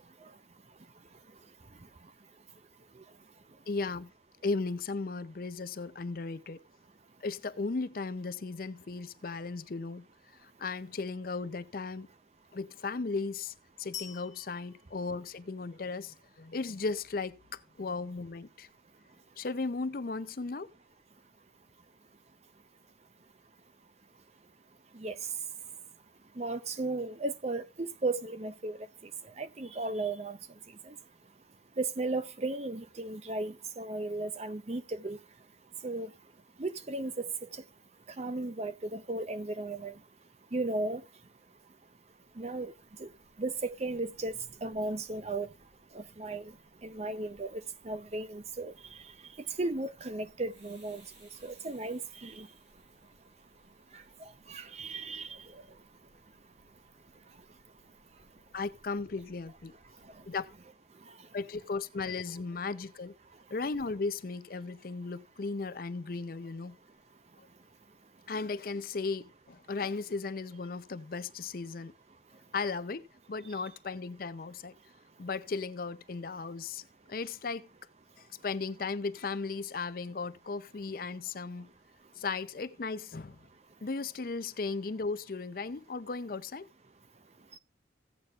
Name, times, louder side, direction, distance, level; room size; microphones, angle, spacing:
voice 1, 3.7-4.1 4.4-6.6 7.2-10.1 10.4-12.1 12.5-18.7 19.4-20.7 58.5-59.7 60.3-60.5 61.3-63.1 63.5-66.8 68.3-71.9 72.5-74.7 75.2-76.8 77.1-77.7 78.4-81.7 82.2-83.4 83.8-86.7, left 4 dB, 50° left, 0.5 m, -36 dB
sound 1, 13.9-15.9, left 10 dB, 80° left, 1.8 m, -46 dB
voice 2, 26.4-28.8 29.4-30.4 30.9-31.0 31.8-35.2 35.8-36.1 36.6-37.1 38.2-39.9 40.5-41.0 42.4-42.7 43.0-43.1 43.4-45.5 45.9-46.5 46.8-48.7 49.6-51.0 51.4-52.5 54.5-55.4, right 2 dB, 35° right, 0.7 m, -35 dB
sound 2, 42.1-60.7, equal, 85° right, 4.9 m, -65 dB
16.0 x 8.3 x 2.4 m
head